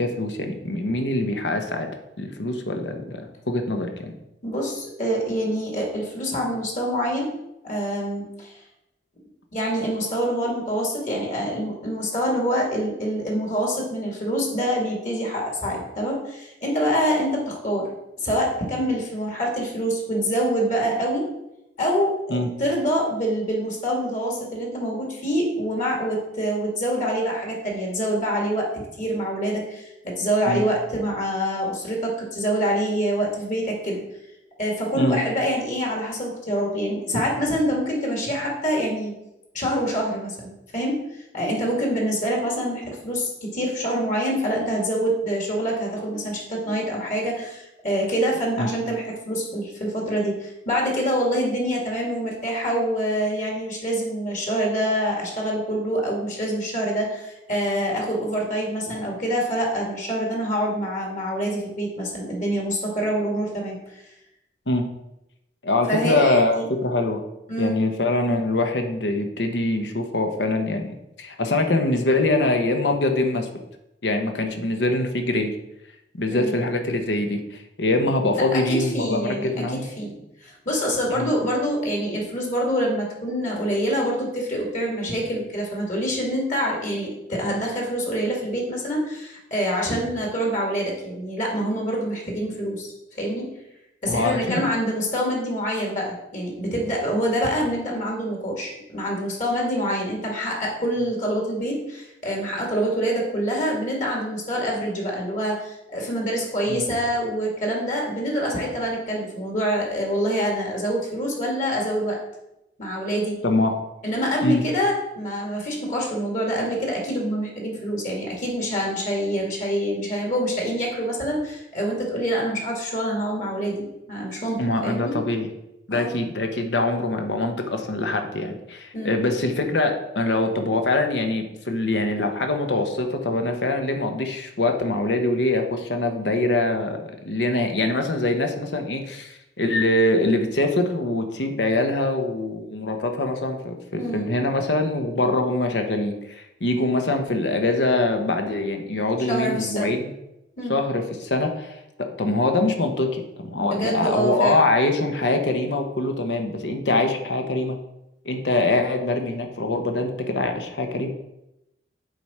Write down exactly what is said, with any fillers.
هي فلوس يعني م- مين اللي بيحقق السعادة، الفلوس ولا ال- في وجهة نظرك يعني؟ بص، آه، يعني آه، الفلوس عند مستوى معين. آم، يعني المستوى اللي هو المتوسط، يعني آه، الم- المستوى اللي هو ال- ال- المتوسط من الفلوس ده بيبتدي يحقق سعادة. تمام. انت بقى انت بتختار سواء تكمل في مرحلة الفلوس وتزود بقى قوي، او مم. ترضى بال- بالمستوى المتوسط اللي انت موجود فيه، ومع وت وتزود عليه بقى حاجات تانية، تزود بقى عليه وقت كتير مع ولادك، تزود عليه مم. وقت مع أسرتك، تزود عليه وقت في بيتك كده. آه، فكل واحد مم. بقى يعني ايه على حسب اختياراته. يعني ساعات مثلا انت ممكن تمشيها حتى يعني شهر وشهر مثلا، فاهم؟ آه، انت ممكن بالنسبه لك مثلا محتاج فلوس كتير في شهر معين، فلا انت هتزود شغلك، هتاخد مثلا شيفتات نايت او حاجه آه، كده، فانت عشان انت مم. محتاج فلوس في في الفتره دي. بعد كده والله الدنيا تمام ومرتاحه، ويعني مش لازم الشهر ده اشتغله كله، او مش لازم الشهر ده آه، اخد اوفر تايم مثلا او كده، فلا أنا الشهر ده انا هقعد مع مع اولادي في البيت مثلا، الدنيا مستقره والامور تمام. مم. على فكرة فهي يعني. فكرة حلوة، امم. يعني فعلا الواحد يبتدي يشوف هو فعلا يعني. أصل أنا كان بالنسبة لي أنا يا إما أبيض يا إما أسود، يعني ما كانش بالنسبة لي إن في جراي، بالذات في الحاجات اللي زي دي. يا إما هبقى فاضي اكيد ليهم وأبقى في، مركز يعني اكيد معاهم. في. بص، اصل مم. برضو برضو يعني الفلوس برضو لما تكون قليله برضو بتفرق وبتعمل مشاكل وكده، فما تقوليش ان انت ع- يعني ت- هتدخل فلوس قليله في البيت مثلا آه، عشان تقعد مع اولادك. يعني لا، ما هم برضو محتاجين فلوس، فاهمني؟ بس احنا بنتكلم وأكيد. عند مستوى مادي معين بقى، يعني بتبدا هو ده بقى بنبدا من عنده النقاش. عند مستوى مادي معين انت محقق كل طلبات البيت، آه، محقق طلبات ولادك كلها، بنبدا عند المستوى الافريج بقى، اللي هو في مدارس مم. كويسة والكلام ده. بنبدأ بقى ساعتها بقى نتكلم في موضوع آه، والله أنا أزود فلوس ولا أزود وقت مع أولادي. طب ما إنما قبل مم. كده ما ما فيش نقاش في الموضوع ده. قبل كده أكيد هم محتاجين فلوس، يعني أكيد مش ه... مش هي... مش هي... مش هيبقوا مش لاقيين ياكلوا مثلا آه، وأنت تقولي لا أنا مش هقعد في الشغل، أنا هقعد مع أولادي. آه، مش منطق، ما ده فاهمني؟ طبيعي، ده اه. اكيد ده اكيد ده عمره ما يبقى منطق اصلا لحد يعني. أه، امم. بس الفكره لو طب هو فعلا يعني في ال... يعني لو حاجه متوسطه، طب انا فعلا ليه ما اقضيش وقت مع اولادي، وليه اخش انا في دايره اللي انا يعني مثلا زي الناس مثلا ايه اللي اللي بتسافر وتسيب عيالها ومراتاتها مثلا في, في, في امم. هنا مثلا وبره هم شغالين، يجوا مثلا في الاجازه بعد يعني يقعدوا شهر في يومين السنة. اسبوعين، امم. شهر في السنه. ط- طب ما هو ده مش منطقي. طب ما هو بجد ده اه هو اه فعلا. عايشهم حياة كريمة وكله تمام، بس انت عايش حياة كريمة؟ انت قاعد مرمي هناك في الغربة، ده انت كده عايش حياة كريمة؟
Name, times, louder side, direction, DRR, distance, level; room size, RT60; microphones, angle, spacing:
voice 1, 0.0-1.9 2.2-4.1 22.3-22.5 30.5-30.6 34.9-35.2 48.6-48.7 64.7-64.9 65.6-67.2 67.6-73.5 74.0-75.5 76.2-79.8 81.2-81.3 94.1-94.6 106.7-106.8 113.4-113.7 114.4-114.6 124.6-125.5 125.9-146.1 146.6-150.1 150.7-157.8 158.2-161.1, left 2 dB, 75° left, 5 dB, 1.0 m, -23 dB
voice 2, 4.4-7.3 7.6-8.5 9.5-17.9 18.2-21.3 21.8-28.7 29.0-34.0 34.6-39.1 39.5-41.0 41.3-64.0 65.9-66.7 67.5-67.8 76.3-76.6 78.5-79.6 80.0-93.5 94.0-112.2 112.8-113.4 114.0-125.2 125.9-126.1 128.9-129.2 144.0-144.3 149.3-149.9 150.6-150.8 153.5-154.6 156.9-157.1, equal, 45° left, -1 dB, 2.1 m, -26 dB
7.8 x 5.0 x 4.3 m, 0.87 s
head